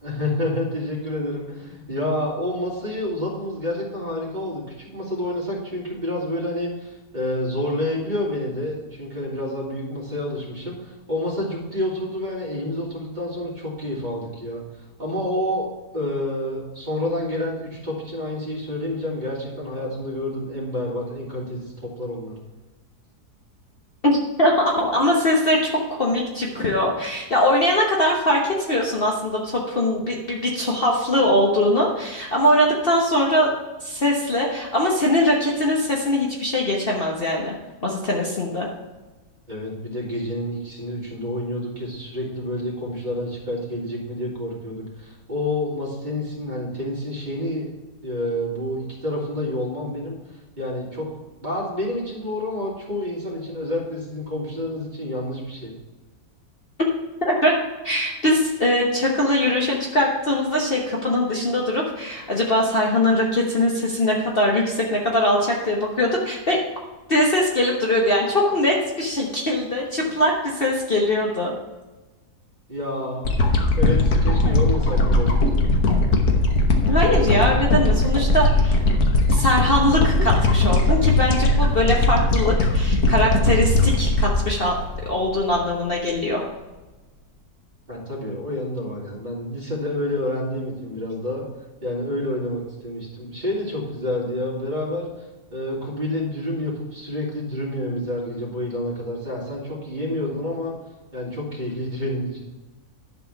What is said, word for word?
Teşekkür ederim. Ya o masayı uzatmamız gerçekten harika oldu. Küçük masada oynasak çünkü biraz böyle hani e, zorlayabiliyor beni de. Çünkü hani biraz daha büyük masaya alışmışım. O masa cuk diye oturdu ve hani elimize oturduktan sonra çok keyif aldık ya. Ama o e, sonradan gelen üç top için aynı şeyi söylemeyeceğim. Gerçekten hayatımda gördüğüm en berbat, en kalitesiz toplar onlar. Ama sesleri çok komik çıkıyor. Ya oynayana kadar fark etmiyorsun aslında topun bir, bir, bir tuhaflığı olduğunu. Ama oynadıktan sonra sesle. Ama senin raketinin sesini hiçbir şey geçemez yani masa tenisinde. Evet, bir de gecenin ikisinde üçünde oynuyorduk ya, sürekli böyle komşulardan şikayet gelecek mi diye korkuyorduk. O masa tenisinin hani tenisin şeyini e, bu iki tarafında yolmam benim. Yani çok bazı benim için doğru ama çoğu insan için, özellikle sizin komşularınız için yanlış bir şey. Biz e, Çakıl'ı yürüyüşe çıkarttığımızda şey kapının dışında durup acaba Serhan'ın raketinin sesi ne kadar yüksek ne kadar alçak diye bakıyorduk ve diye ses gelip duruyordu yani çok net bir şekilde çıplak bir ses geliyordu. Ya evet, keşke olmasaydı. Hayır ya neden mi? Sonuçta Serhanlık katmış oldun ki bence bu böyle farklılık, karakteristik katmış al- olduğun anlamına geliyor. Ben tabii o yanında var yani. Ben lisede öyle öğrendiğim için biraz daha yani öyle oynamak istemiştim. Şey de çok güzeldi ya, beraber e, Kubi ile dürüm yapıp sürekli dürüm yememiz her gece bayılana kadar. Sen, sen çok yiyemiyordun ama yani çok keyifliydi benim için.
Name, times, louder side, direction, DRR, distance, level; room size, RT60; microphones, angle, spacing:
voice 1, 0.0-15.7 15.9-22.3 39.5-47.7 48.0-51.1 51.4-55.7 72.7-73.3 73.8-75.6 87.9-91.4 91.8-100.7 101.1-102.5, left 1 dB, 30° right, -4 dB, 2.8 m, -28 dB
voice 2, 24.0-33.5 33.8-37.5 37.8-38.7 57.2-57.5 57.8-66.6 67.1-71.5 76.9-78.8 79.3-84.7 85.0-86.4, left 1 dB, 40° left, -2 dB, 1.3 m, -21 dB
sound 1, 73.2-85.6 86.0-86.1, left 2 dB, 70° left, 1.6 m, -19 dB
11.5 x 4.3 x 7.0 m, 1.2 s
omnidirectional pair, 1.7 m